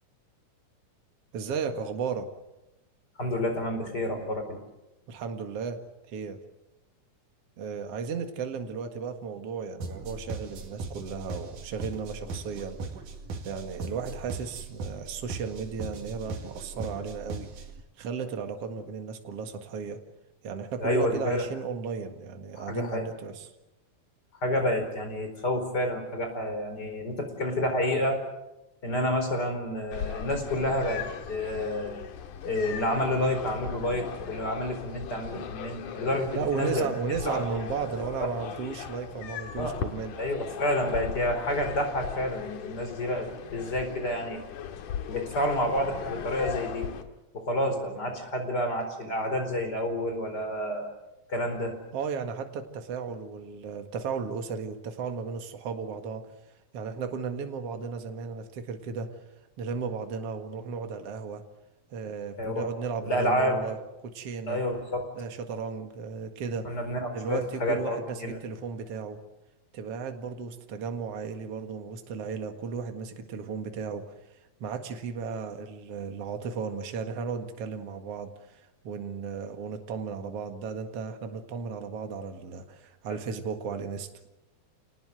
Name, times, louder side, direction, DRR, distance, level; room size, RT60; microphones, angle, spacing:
voice 1, 1.3-2.3 5.1-5.8 6.1-6.4 7.6-12.8 13.4-17.5 18.0-20.0 20.4-23.5 36.3-40.2 51.9-56.3 56.7-59.2 59.6-61.4 61.9-64.6 65.2-66.7 67.1-69.2 69.7-74.0 74.6-84.1, right 5 dB, 55° right, 5 dB, 2.7 m, -35 dB
voice 2, 3.2-4.6 20.8-21.5 22.6-23.0 24.4-28.2 28.8-31.9 32.4-36.9 37.3-37.4 39.6-39.7 40.2-44.4 45.1-46.9 47.3-50.9 51.3-51.7 62.4-62.7 63.0-63.6 64.5-65.0 66.6-68.4, equal, 30° left, 5 dB, 4.8 m, -29 dB
sound 1, 9.8-17.8, right 4 dB, 80° right, 3.8 m, -39 dB
sound 2, 29.9-47.0, left 8 dB, 80° left, 3.0 m, -38 dB
29.0 x 19.0 x 8.0 m, 0.97 s
omnidirectional pair, 3.6 m